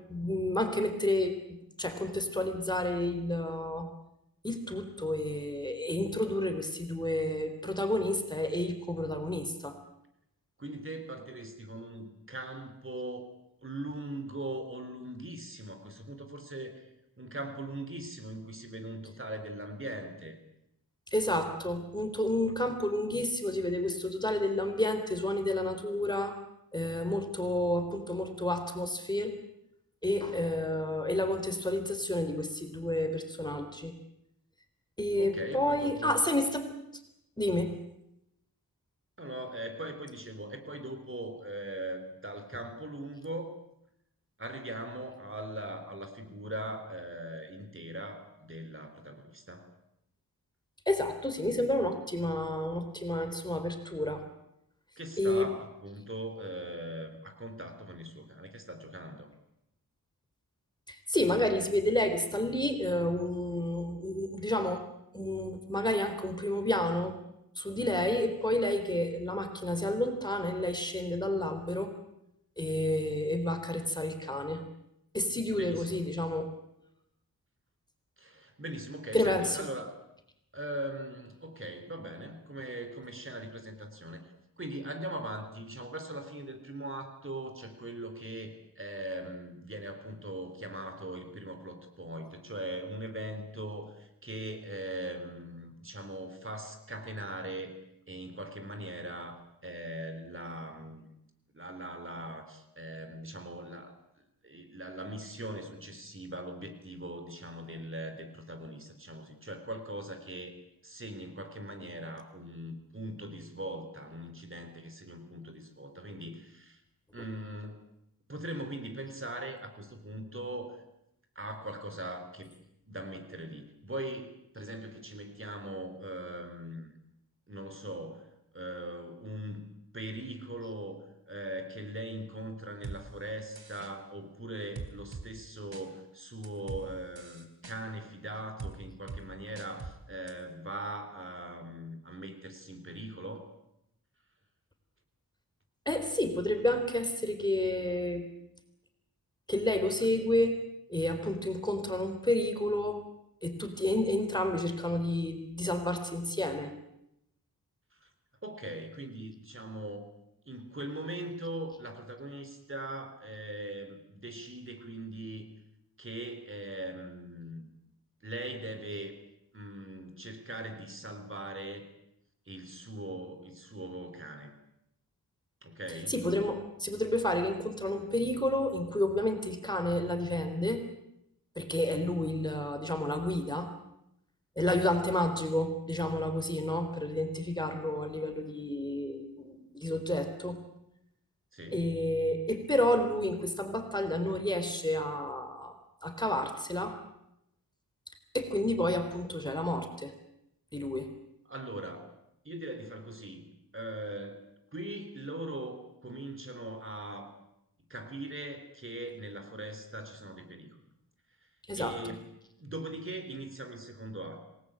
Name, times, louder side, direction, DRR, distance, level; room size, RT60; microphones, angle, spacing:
voice 1, 0.0-1.4 1.8-3.9 4.4-9.8 21.1-26.4 26.7-29.4 30.0-33.9 35.0-36.7 37.4-37.8 50.9-54.2 55.2-55.5 60.9-64.9 65.1-67.2 67.6-71.9 72.6-74.6 75.1-76.5 79.1-79.6 145.9-148.3 149.5-150.6 150.9-153.0 153.4-156.7 176.1-180.8 181.6-183.7 184.6-190.6 191.7-195.7 196.0-197.0 198.3-200.1 200.7-201.1 211.7-212.0, left 1 dB, 10° left, 7 dB, 3.8 m, -30 dB
voice 2, 10.6-13.3 13.6-16.9 17.2-20.4 35.2-36.2 39.2-43.5 44.4-49.7 55.0-59.3 75.6-76.0 78.2-80.0 80.5-84.3 84.6-97.8 98.1-101.1 101.5-104.0 104.4-116.8 117.1-117.8 118.3-120.8 121.4-122.6 122.9-126.9 127.5-129.6 129.9-131.0 131.3-143.5 158.0-158.1 158.4-160.1 160.5-165.5 166.0-167.7 168.2-169.2 169.5-171.9 172.5-174.5 175.6-176.1 191.5-191.8 201.5-202.0 202.5-203.4 203.7-204.5 204.7-207.3 207.9-210.8 211.8-212.3 212.6-214.4, right 1 dB, 35° right, 8 dB, 3.5 m, -40 dB
sound 1, 132.8-133.0 133.6-133.9 134.8-135.3 135.7-135.8 136.4-136.8 137.2-137.8 138.6-138.7 139.1-139.2 139.6-139.9 140.3-140.4, right 4 dB, 85° right, 3.6 m, -41 dB
26.5 x 19.5 x 8.9 m, 0.81 s
wide cardioid pair, 80°, 36 cm